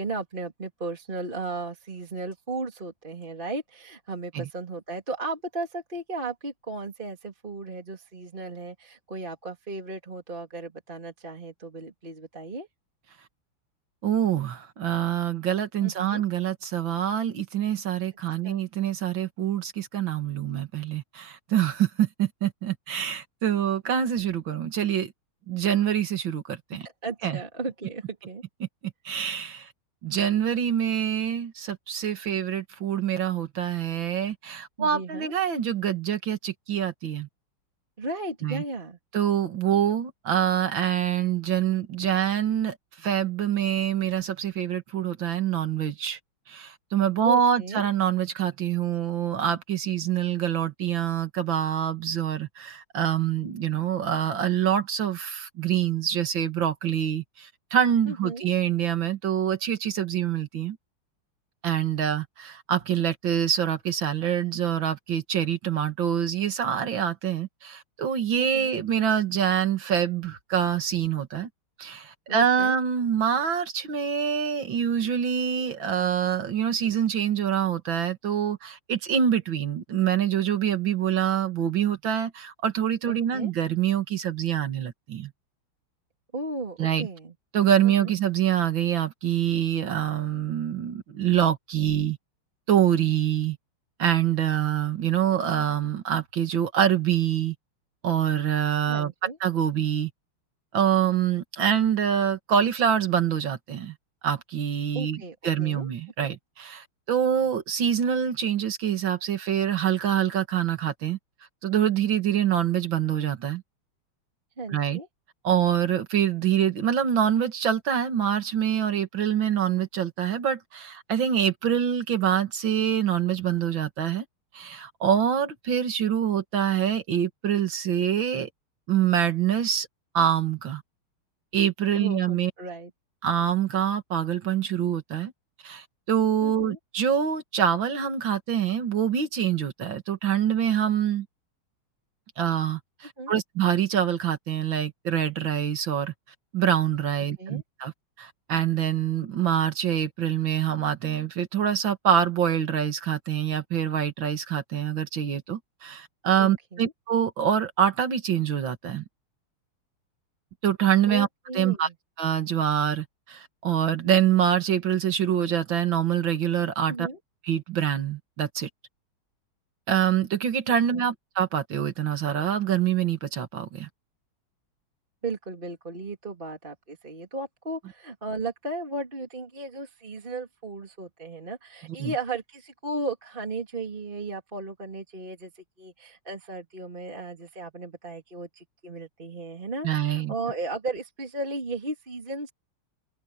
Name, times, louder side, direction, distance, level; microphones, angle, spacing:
voice 1, 0.0-12.7 15.8-16.2 18.4-18.6 26.8-28.4 34.8-35.3 38.0-39.0 47.2-47.9 58.1-58.5 68.4-68.8 72.3-72.8 83.1-83.5 86.3-87.3 87.8-88.1 98.9-99.4 104.9-105.9 106.2-106.3 114.6-115.1 131.9-132.9 136.4-136.8 143.2-143.4 147.4-147.6 156.4-156.9 161.1-161.9 166.9-167.2 170.7-171.1 175.2-192.5, right 3 dB, 25° right, 3.0 m, -35 dB
voice 2, 14.0-25.1 25.5-26.8 27.2-27.4 28.6-29.7 30.0-37.3 38.4-38.6 39.1-42.8 43.0-46.2 46.5-60.8 61.6-71.5 71.8-85.3 86.8-87.1 87.5-92.2 92.7-93.6 94.0-97.6 98.0-99.1 99.4-100.1 100.7-103.9 104.2-111.2 111.6-113.6 114.7-115.0 115.4-124.2 124.5-128.5 128.9-129.9 130.1-130.8 131.5-132.5 133.2-135.3 135.6-141.3 142.4-146.1 146.5-147.9 148.2-159.0 160.6-161.3 161.5-161.9 162.2-167.1 167.5-168.7 169.9-173.9 182.0-182.1 189.8-190.3, right 9 dB, 65° right, 2.4 m, -25 dB
omnidirectional pair, 2.3 m